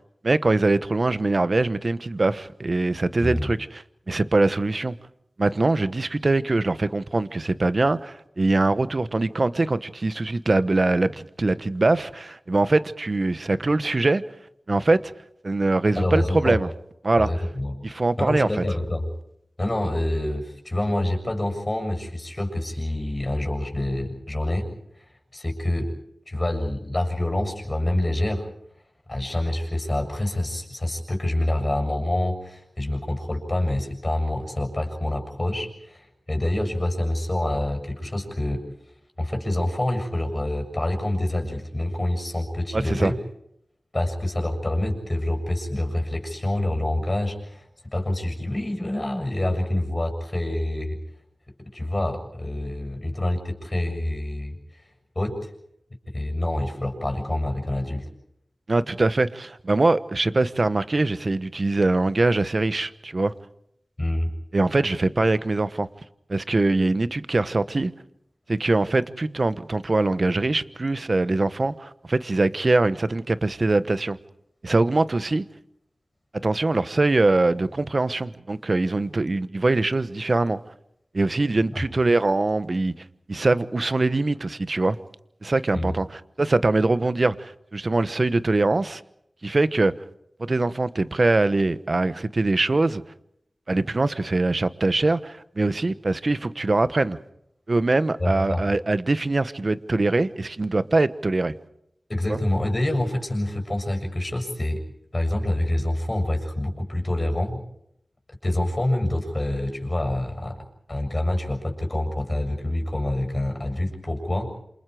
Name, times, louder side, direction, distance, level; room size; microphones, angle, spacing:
voice 1, 0.2-3.6 4.1-4.9 5.4-14.2 14.7-15.0 15.4-16.7 17.0-17.3 17.8-18.6 42.7-43.1 58.7-63.3 64.5-65.9 66.3-67.9 68.5-74.2 74.6-75.4 76.4-80.6 81.1-82.9 83.3-85.0 85.4-89.0 89.4-89.9 90.4-93.0 93.7-97.2 97.7-101.5 102.3-102.4, right 2 dB, 50° right, 1.1 m, -22 dB
voice 2, 16.0-16.6 17.2-17.7 18.2-19.1 19.6-24.7 25.3-25.9 26.3-28.5 29.1-38.6 39.2-43.1 43.9-47.6 47.9-51.0 51.7-54.5 55.2-55.5 56.1-58.1 64.0-64.3 81.7-81.8 85.7-85.9 98.2-98.6 102.1-104.8 105.1-107.6 108.4-110.6 110.9-114.6, left 1 dB, 30° left, 7.1 m, -26 dB
28.0 x 27.0 x 5.0 m
wide cardioid pair, 55°, 0 cm